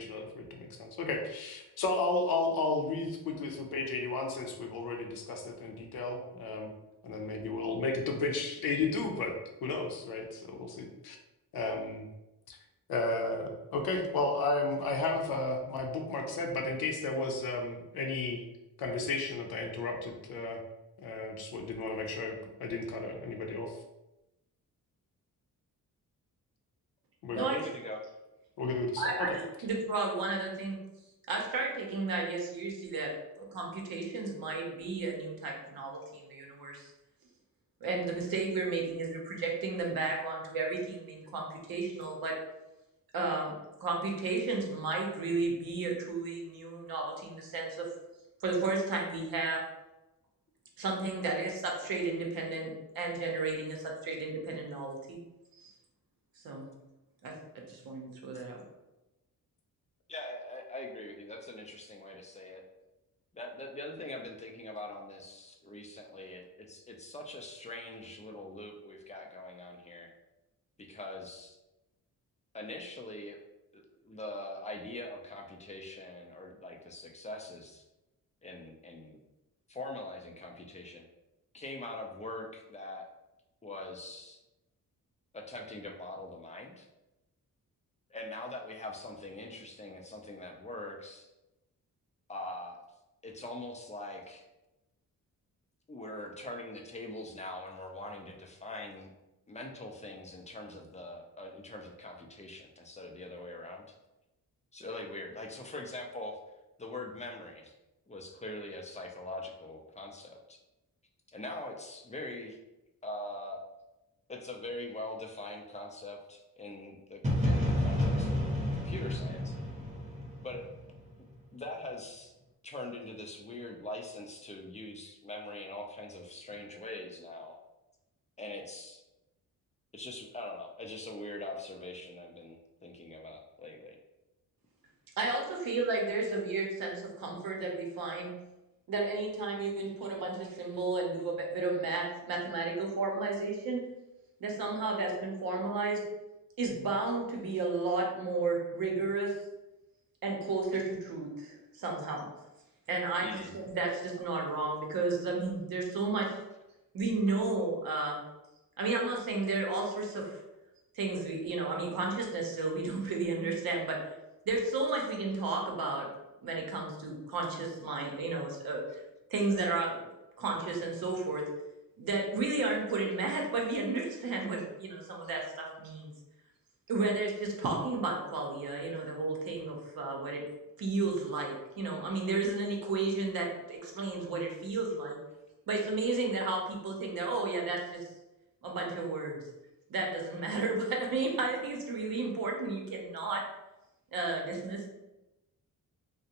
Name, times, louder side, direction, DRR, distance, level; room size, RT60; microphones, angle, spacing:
voice 1, 0.0-6.7 7.0-9.4 9.6-11.2 11.5-12.1 12.5-12.6 12.9-18.5 18.8-20.6 21.0-23.8 27.2-27.4 28.6-29.3, left 3 dB, 75° left, 3 dB, 0.6 m, -33 dB
voice 2, 27.3-28.0 46.5-46.6 58.3-58.4 60.1-62.6 63.3-70.1 70.8-71.6 72.5-73.4 73.7-77.8 78.4-79.2 79.7-81.0 81.5-83.1 83.6-84.4 85.3-86.9 88.1-91.3 92.3-92.8 93.2-94.5 95.9-99.1 99.5-103.8 104.7-106.4 106.8-107.7 108.1-110.6 111.3-112.6 113.0-113.6 114.3-118.4 118.7-119.6 120.4-120.6 121.5-122.3 122.6-127.6 128.4-129.0 129.9-134.0 153.2-153.5, left 2 dB, 20° left, 2 dB, 0.4 m, -43 dB
voice 3, 29.0-30.8 31.3-36.9 37.8-42.4 43.1-47.9 48.4-49.7 50.8-55.2 55.6-55.7 56.4-56.7 57.2-58.6 135.2-138.3 138.9-143.8 144.4-146.1 146.6-149.4 150.2-152.3 152.9-153.3 153.5-156.4 156.9-158.2 158.8-160.4 160.9-164.2 164.5-166.1 166.4-169.0 169.3-170.1 170.4-171.5 172.0-176.1 176.9-180.4 180.8-185.2 185.7-188.0 188.6-189.5 189.9-193.4 194.1-194.9, right 3 dB, 70° right, 0 dB, 0.7 m, -33 dB
sound 1, 117.2-121.1, left 1 dB, 20° right, 0.8 m, -30 dB
2.4 x 2.1 x 2.8 m, 0.96 s
cardioid pair, 65°, 37 cm